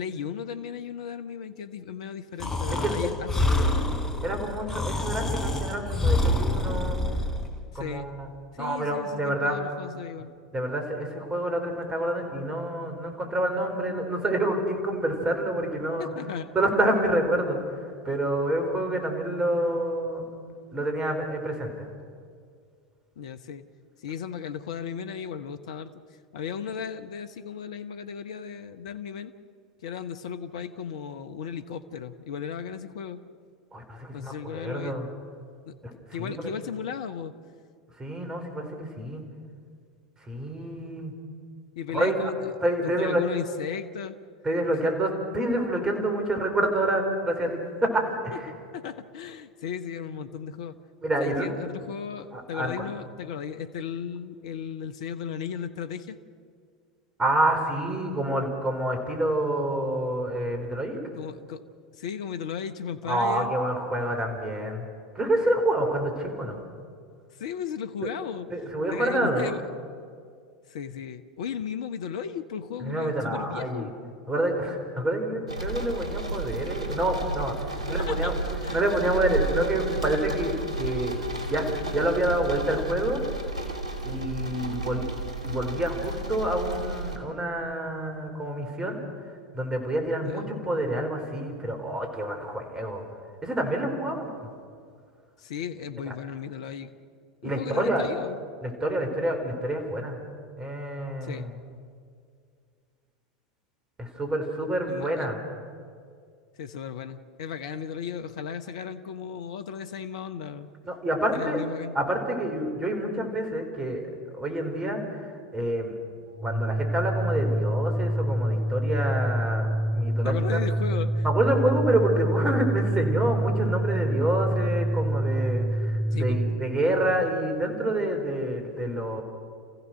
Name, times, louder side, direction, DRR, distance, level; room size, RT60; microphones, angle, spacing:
voice 1, 0.0-3.9 7.7-8.1 8.5-10.3 16.0-16.5 23.2-23.6 24.0-25.9 26.3-29.3 29.8-33.2 34.1-34.9 35.7-37.3 41.7-42.5 42.8-44.2 44.7-44.8 47.3-47.4 48.7-50.7 51.2-56.2 61.2-61.6 62.0-63.5 67.3-68.5 68.9-69.6 70.7-73.9 77.9-78.3 78.6-78.8 90.2-90.5 95.4-96.9 97.4-98.4 101.2-101.5 104.9-105.3 106.6-110.7 111.3-112.0 120.2-121.2 126.1-126.5, left 7 dB, 65° left, 9 dB, 1.0 m, -35 dB
Breathing, 2.4-7.5, left 1 dB, 15° left, 4.1 m, -26 dB
voice 2, 4.2-7.0 7.7-8.3 8.6-9.6 10.5-16.1 16.5-20.2 20.7-21.9 33.7-35.1 36.2-36.5 38.0-39.2 40.3-41.1 41.9-42.3 42.6-43.2 44.4-48.4 51.0-51.5 52.3-52.8 57.2-61.0 63.1-64.9 65.1-66.6 68.0-68.1 68.5-69.6 72.8-73.9 74.3-78.3 78.7-83.4 84.0-85.0 85.4-89.0 89.5-93.0 93.4-94.3 97.4-98.1 98.6-100.2 100.6-101.5 104.0-105.4 110.8-111.6 111.9-114.1 114.4-116.0 116.4-120.6 121.2-129.2, right 1 dB, 20° right, 4 dB, 4.5 m, -28 dB
sound 1, 75.5-87.2, right 2 dB, 80° right, 2.9 m, -32 dB
Organ, 116.3-126.7, right 1 dB, 40° right, 3.9 m, -26 dB
29.0 x 15.5 x 6.5 m, 2.2 s
figure-of-eight pair, 85°, 4 cm